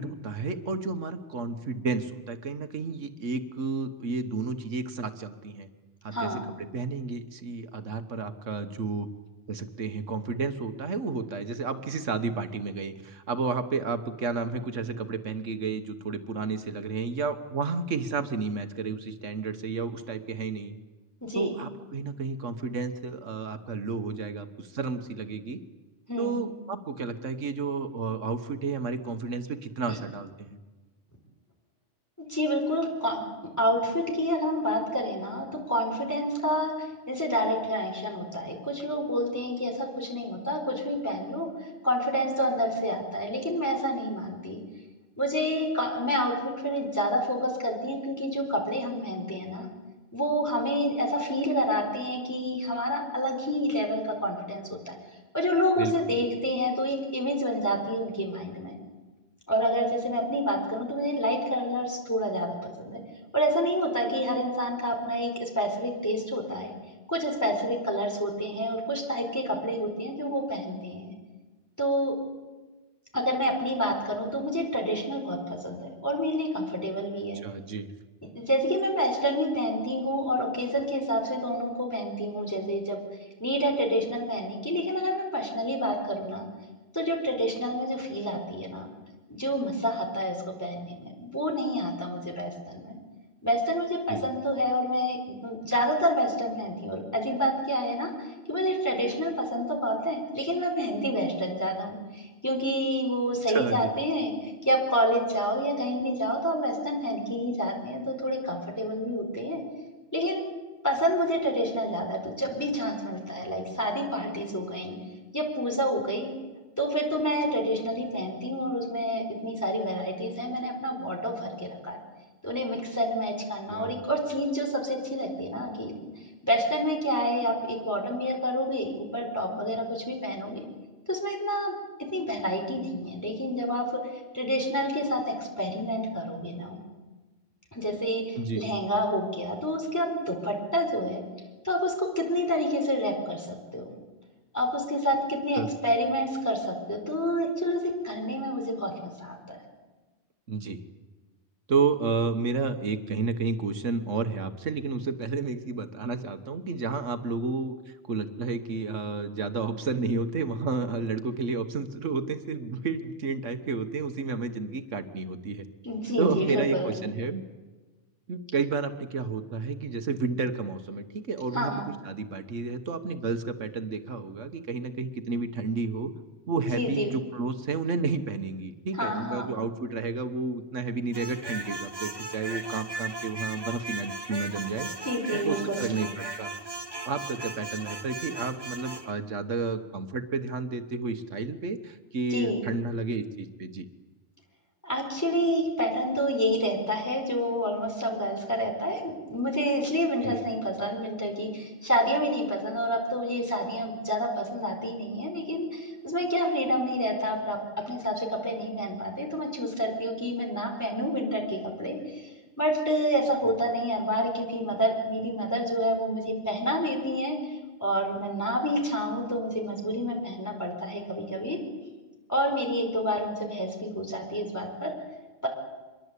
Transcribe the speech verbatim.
होता है और जो हमारा कॉन्फिडेंस होता है, कहीं न कहीं ये एक ये दोनों चीज़ें एक साथ चलती हैं। आप जैसे हाँ, कपड़े पहनेंगे, इसी आधार पर आपका जो कह सकते हैं कॉन्फिडेंस होता है, वो होता है। जैसे आप किसी शादी पार्टी में गए, अब वहाँ पे आप क्या नाम है, कुछ ऐसे कपड़े पहन के गए जो थोड़े पुराने से लग रहे हैं या वहाँ के हिसाब से नहीं मैच कर रहे उस स्टैंडर्ड से या उस टाइप के हैं ही नहीं। तो जी। आपको कहीं न कहीं कॉन्फिडेंस अ, आपका लो हो जाएगा, आपको शर्म सी लगेगी। तो हुँ। आपको क्या लगता है कि ये जो अ, आउटफिट है हमारे कॉन्फिडेंस पे कितना असर डालते हैं? जी, बिल्कुल कॉ आउटफिट की अगर हम बात करें ना, तो कॉन्फिडेंस का इनसे डायरेक्ट कनेक्शन होता है। कुछ लोग बोलते हैं कि ऐसा कुछ नहीं होता, कुछ भी पहन लो, कॉन्फिडेंस तो अंदर से आता है, लेकिन मैं ऐसा नहीं मानती। मुझे क मैं आउटफिट पे ज़्यादा फ़ोकस करती हूँ क्योंकि जो कपड़े हम पहनते हैं ना, वो हमें ऐसा फ़ील कराते हैं कि हमारा अलग ही लेवल का कॉन्फिडेंस होता है और जो लोग उसे बिल्कुल। देखते हैं, तो एक इमेज बन जाती है उनके माइंड में। और अगर जैसे मैं अपनी बात करूँ तो मुझे लाइट कलर्स थोड़ा ज़्यादा पसंद है और ऐसा नहीं होता कि हर इंसान का अपना एक स्पेसिफिक टेस्ट होता है। कुछ स्पेसिफिक कलर्स होते हैं और कुछ टाइप के कपड़े होते हैं जो वो पहनते हैं। तो अगर मैं अपनी बात करूँ तो मुझे ट्रेडिशनल बहुत पसंद है और मेरे लिए कंफर्टेबल भी है। अच्छा, जी। जैसे कि मैं वेस्टर्न भी पहनती हूँ और ओकेज़न के हिसाब से दोनों को पहनती हूँ, जैसे जब नीड है ट्रेडिशनल पहनने की। लेकिन अगर मैं पर्सनली बात करूँ ना, तो जो ट्रेडिशनल में जो फ़ील आती है ना, जो मज़ा आता है उसको पहनने में, वो नहीं आता मुझे वेस्टर्न में। वेस्टर्न मुझे जी। पसंद तो है और मैं उम, ज़्यादातर वेस्टर्न पहनती हूँ और अजीब बात क्या है ना कि मुझे ट्रेडिशनल पसंद तो बहुत है, लेकिन मैं पहनती वेस्टर्न ज़्यादा हूँ। क्योंकि वो सही अच्छा, जी। चाहते हैं कि आप कॉलेज जाओ या कहीं भी जाओ तो आप वेस्टर्न पहन के ही जाते हैं, तो थोड़े कंफर्टेबल भी होते हैं। लेकिन पसंद मुझे ट्रेडिशनल ज़्यादा है, तो जब भी चांस मिलता है, लाइक शादी पार्टीज़ हो गई या पूजा हो गई, तो फिर तो मैं ट्रेडिशनल ही पहनती हूँ और उसमें इतनी सारी वैराइटीज़ हैं, मैंने अपना वार्डरोब भर के रखा है। तो उन्हें मिक्स एंड मैच करना और वाह! एक और चीज़ जो सबसे अच्छी लगती है ना कि वेस्टर्न में क्या है, आप एक बॉटम वियर करोगे, ऊपर टॉप वगैरह कुछ भी पहनोगे, तो उसमें इतना इतनी वैराइटी नहीं है। लेकिन जब आप ट्रेडिशनल के साथ एक्सपेरिमेंट करोगे ना, जैसे जी। लहंगा हो गया, तो उसके आप दुपट्टा जो है, तो आप उसको कितनी तरीके से रैप कर सकते हो। आप उसके साथ कितने अ, एक्सपेरिमेंट्स कर सकते हो, तो एक्चुअली उसे करने में मुझे बहुत मज़ा आता है। जी। तो अ, मेरा एक कहीं न कहीं क्वेश्चन और है आपसे, लेकिन उससे पहले मैं एक चीज़ बताना चाहता हूँ कि जहाँ आप लोगों को लगता है कि अ, ज़्यादा ऑप्शन नहीं होते, वहाँ लड़कों के लिए ऑप्शन शुरू होते हैं, सिर्फ़ दो ही तीन टाइप के होते हैं, उसी में हमें ज़िंदगी काटनी होती है। जी, तो जी, मेरा ये बिल्कुल। क्वेश्चन है कि कई बार आपने क्या होता है कि जैसे विंटर का मौसम है, ठीक है? और वहाँ पे हाँ, कोई शादी पार्टी है, तो आपने गर्ल्स का पैटर्न देखा होगा कि कहीं न कहीं कितनी भी ठंडी हो, वो जी, हेवी जी। जो क्लोथ्स हैं, उन्हें नहीं पहनेंगी, ठीक है? हाँ, उनका हाँ। जो आउटफिट रहेगा, वो उतना हेवी नहीं रहेगा ठंड के हिसाब से, फिर चाहे वो काँप-काँप के वहाँ बर्फ ही ना क्यों ना जम जाए, जी, जी, उनको उससे बिल्कुल। फ़र्क नहीं पड़ता। आपका क्या पैटर्न रहता है कि आप मतलब अ, ज़्यादा कम्फर्ट पे ध्यान देते हो, स्टाइल पे कि जी। ठंड ना लगे इस चीज़ पे? जी। एक्चुअली पैटर्न तो यही रहता है जो ऑलमोस्ट सब गर्ल्स का रहता है। मुझे इसलिए जी। विंटर्स नहीं पसंद, विंटर की शादियाँ भी नहीं पसंद और अब तो मुझे शादियाँ ज़्यादा पसंद आती ही नहीं है। लेकिन उसमें क्या फ्रीडम नहीं रहता, फिर आप अपने हिसाब से कपड़े नहीं पहन पाते, तो मैं चूज़ करती हूँ कि मैं ना पहनूँ विंटर के कपड़े। बट ऐसा होता नहीं है हर बार, क्योंकि मदर मेरी मदर जो है वो मुझे पहना देती हैं और मैं ना भी चाहूँ तो मुझे मजबूरी में पहनना पड़ता है कभी-कभी। और मेरी एक दो बार उनसे बहस भी हो जाती है इस बात पर। प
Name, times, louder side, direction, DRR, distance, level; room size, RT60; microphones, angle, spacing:
voice 1, 0.0-5.7 6.0-9.1 9.5-20.7 21.3-25.6 26.2-30.6 55.8-56.2 77.4-77.9 94.1-94.2 103.5-103.9 123.7-124.0 138.3-138.6 145.6-145.7 150.5-150.8 151.7-165.7 166.2-167.4 168.3-171.7 172.0-176.1 176.5-184.9 185.3-186.8 187.0-193.9 200.2-200.4, right 4 dB, 85° right, 9 dB, 1.6 m, -31 dB
voice 2, 6.1-6.5 21.2-21.5 26.1-26.4 29.9-30.0 32.2-33.2 33.6-44.6 45.2-49.7 50.1-54.9 55.3-58.8 59.5-63.0 63.3-66.7 67.1-71.1 71.8-72.1 73.1-77.4 78.3-83.0 83.4-86.4 86.9-88.9 89.3-92.9 93.4-109.6 110.1-110.4 110.8-114.9 115.3-116.3 116.8-122.0 122.4-125.9 126.4-130.6 131.1-131.7 132.1-133.8 134.1-136.8 137.7-141.2 141.6-143.9 144.5-149.6 165.8-166.9 171.5-171.8 176.7-177.1 179.0-179.5 185.0-185.9 192.3-192.6 194.8-207.6 207.9-212.3 212.6-221.6 222.3-224.9 225.4-225.5, equal, 15° left, 1 dB, 4.7 m, -28 dB
sound 1, 181.1-189.1, right 2 dB, 20° right, 1.2 m, -37 dB
25.0 x 22.0 x 8.3 m, 1.3 s
omnidirectional pair, 1.2 m